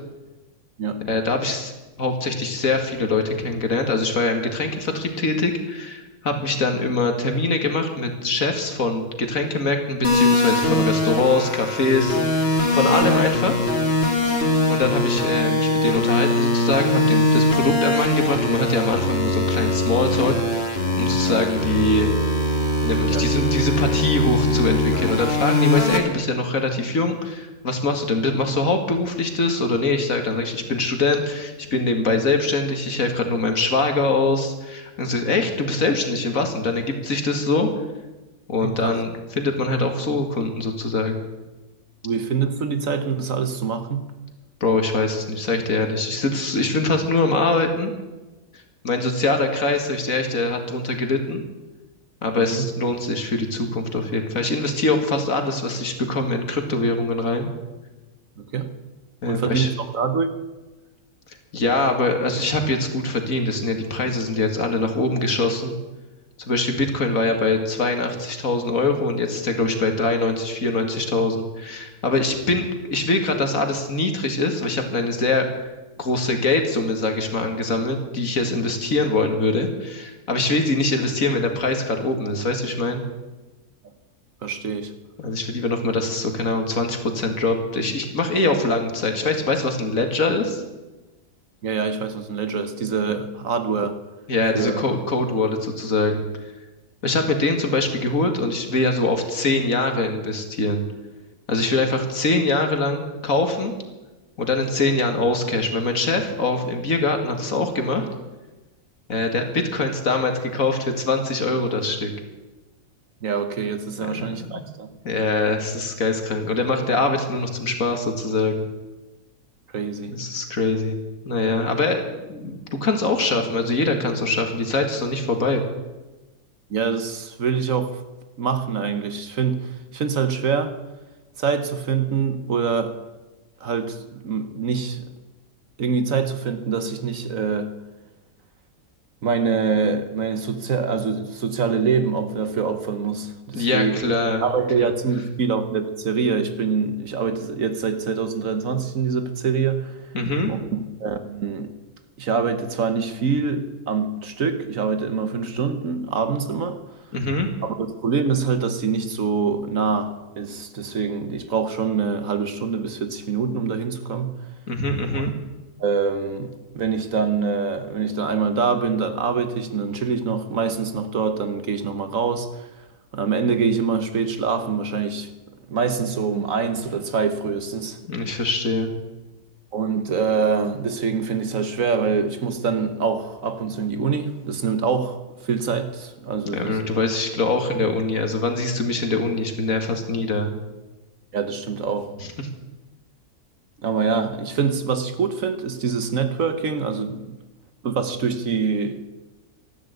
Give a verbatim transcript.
Ja. Äh, da habe ich hauptsächlich sehr viele Leute kennengelernt. Also ich war ja im Getränkevertrieb tätig, habe mich dann immer Termine gemacht mit Chefs von Getränkemärkten beziehungsweise von Restaurants, Cafés, von allem einfach. Und dann habe ich äh, mich mit denen unterhalten sozusagen, habe denen das Produkt am Mann gebracht und man hat ja am Anfang nur so einen kleinen Smalltalk, um sozusagen die, ja, wirklich diese, diese Sympathie hochzuentwickeln. Und dann fragen die meisten, ey, du bist ja noch relativ jung, was machst du denn? Machst du hauptberuflich das? Oder nee, ich sage dann, ich bin Student, ich bin nebenbei selbstständig, ich helfe gerade nur meinem Schwager aus. Und so, echt, du bist selbstständig in was? Und dann ergibt sich das so und dann findet man halt auch so Kunden sozusagen. Wie findest du die Zeit, um das alles zu machen? Bro, ich weiß es nicht, sag ich dir ehrlich. Ich sitz, ich bin fast nur am Arbeiten. Mein sozialer Kreis, sag ich dir ehrlich, der hat drunter gelitten. Aber es lohnt sich für die Zukunft auf jeden Fall. Ich investiere auch fast alles, was ich bekomme, in Kryptowährungen rein. Okay. Und verdienst du auch dadurch? Ja, aber also ich habe jetzt gut verdient. Das sind ja, die Preise sind ja jetzt alle nach oben geschossen. Zum Beispiel Bitcoin war ja bei zweiundachtzigtausend Euro und jetzt ist der, glaube ich, bei dreiundneunzig, vierundneunzigtausend. Aber ich bin, ich will gerade, dass alles niedrig ist, weil ich habe eine sehr große Geldsumme, sage ich mal, angesammelt, die ich jetzt investieren wollen würde. Aber ich will sie nicht investieren, wenn der Preis gerade oben ist. Weißt du, was ich meine? Verstehe ich. Also ich will lieber nochmal, dass es so, keine Ahnung, zwanzig Prozent droppt. Ich, ich mache eh auf Langzeit. Ich weiß, weißt du, was ein Ledger ist? Ja, ja, ich weiß, was ein Ledger ist. Diese Hardware. Ja, diese Code-Wallet sozusagen. Ich habe mir den zum Beispiel geholt und ich will ja so auf zehn Jahre investieren. Also ich will einfach zehn Jahre lang kaufen und dann in zehn Jahren auscashen. Weil mein Chef auf, im Biergarten hat das auch gemacht. Äh, der hat Bitcoins damals gekauft für zwanzig Euro das Stück. Ja, okay, jetzt ist er wahrscheinlich leichter. Ja, es ist geistkrank. Und der macht, der arbeitet nur noch zum Spaß sozusagen. Crazy. Das ist crazy. Naja, aber du kannst auch schaffen, also jeder kann es auch schaffen. Die Zeit ist noch nicht vorbei. Ja, das will ich auch machen eigentlich. Ich finde ich finde es halt schwer, Zeit zu finden oder halt nicht irgendwie Zeit zu finden, dass ich nicht äh, meine, meine Sozial, also soziale Leben dafür opfern muss. Deswegen ja, klar. Ich arbeite ja ziemlich viel auch in der Pizzeria. Ich bin, ich arbeite jetzt seit zweitausenddreiundzwanzig in dieser Pizzeria. Mhm. Und, ähm, ich arbeite zwar nicht viel am Stück, ich arbeite immer fünf Stunden, abends immer. Mhm. Aber das Problem ist halt, dass sie nicht so nah ist. Deswegen, ich brauche schon eine halbe Stunde bis vierzig Minuten, um da hinzukommen. Mhm, mhm. Ähm, wenn ich dann, äh, wenn ich dann einmal da bin, dann arbeite ich und dann chill ich noch, meistens noch dort, dann gehe ich nochmal raus. Und am Ende gehe ich immer spät schlafen, wahrscheinlich meistens so um eins oder zwei frühestens. Ich verstehe. Und äh, deswegen finde ich es halt schwer, weil ich muss dann auch ab und zu in die Uni. Das nimmt auch viel Zeit. Also ja, du weißt, ich glaube auch in der Uni. Also wann siehst du mich in der Uni? Ich bin da fast nie da. Ja, das stimmt auch. Aber ja, ich finde, was ich gut finde, ist dieses Networking, also was ich durch die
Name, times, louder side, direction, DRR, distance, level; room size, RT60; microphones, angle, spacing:
voice 1, 1.0-1.7 2.0-12.5 12.7-13.5 14.2-14.3 14.7-20.5 21.0-22.1 22.8-37.7 38.5-41.3 44.6-47.9 48.8-51.4 52.2-57.5 59.2-59.7 61.5-65.7 66.5-75.7 76.0-83.0 85.2-90.6 94.3-96.2 97.0-100.8 101.5-103.7 104.4-108.1 109.1-112.1 114.3-114.7 115.0-118.6 120.1-121.0 121.2-122.0 122.3-125.6 143.6-144.4 144.8-144.9 150.1-150.5 157.1-157.5 164.7-165.3 178.1-178.9 186.5-190.5 192.2-192.3, left 2 dB, 60° left, 5 dB, 2.3 m, -23 dB
sound 1, 10.0-26.0, left 2 dB, 40° left, 2.4 m, -21 dB
voice 2, 38.6-39.0 42.0-44.1 52.4-52.7 58.4-58.7 59.3-59.7 59.9-60.3 84.4-84.9 91.6-94.0 94.5-94.8 113.2-114.9 119.7-120.2 126.7-127.9 128.4-130.8 131.4-132.9 133.6-135.1 135.8-137.7 139.2-144.0 144.4-150.0 150.5-151.7 152.2-156.8 157.6-164.3 165.1-165.2 165.8-172.7 173.1-175.3 175.7-178.0 179.7-185.2 185.4-186.9 191.3-192.1 193.8-197.4 197.8-199.1, right 5 dB, 60° right, 9 dB, 1.4 m, -24 dB
13.5 x 12.0 x 8.0 m, 1.1 s
omnidirectional pair, 1.6 m